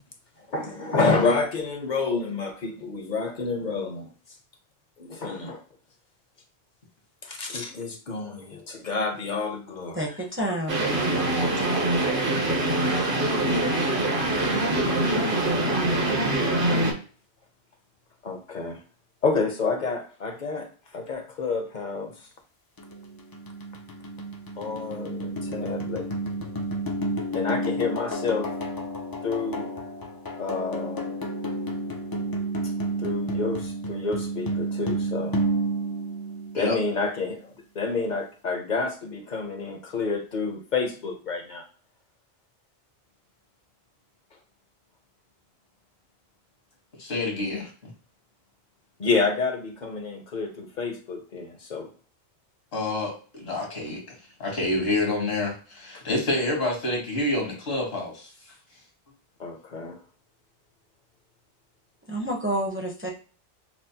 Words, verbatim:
We rocking and rolling, my people. We rocking and rolling. We finna get this going here. To God be all the glory. Take your time. Okay. Okay, so I got I got I got Clubhouse on the tablet. And I can hear myself through uh, through your through your speaker too. So that yep. mean I can that mean I I got to be coming in clear through Facebook right now. Say it again. Yeah, I gotta be coming in clear through Facebook then. So uh no, I can't I can't even hear it on there. They say everybody said they can hear you on the Clubhouse. Okay. I'm gonna go over to fa-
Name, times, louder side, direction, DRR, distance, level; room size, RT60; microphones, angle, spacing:
voice 1, 0.4-4.1 5.0-5.6 7.2-10.0 14.2-14.3 18.2-18.8 19.2-22.3 24.6-26.1 27.3-28.6 29.2-29.7 30.4-31.1 33.0-35.4 36.5-41.7 49.0-51.9 55.9-56.0 59.4-60.0, left 4 dB, 50° left, 5 dB, 0.8 m, -29 dB
voice 2, 10.0-11.1 62.1-63.1, right 1 dB, 15° right, 1 dB, 0.6 m, -29 dB
sound 1, 10.7-16.9, right 1 dB, 60° right, 1.1 m, -24 dB
sound 2, 22.8-37.0, right 1 dB, 35° left, 0.4 m, -31 dB
voice 3, 47.0-47.7 52.7-54.0 54.4-58.3, left 2 dB, 75° left, 0 dB, 1.5 m, -27 dB
5.9 x 2.0 x 2.7 m, 0.39 s
omnidirectional pair, 1.1 m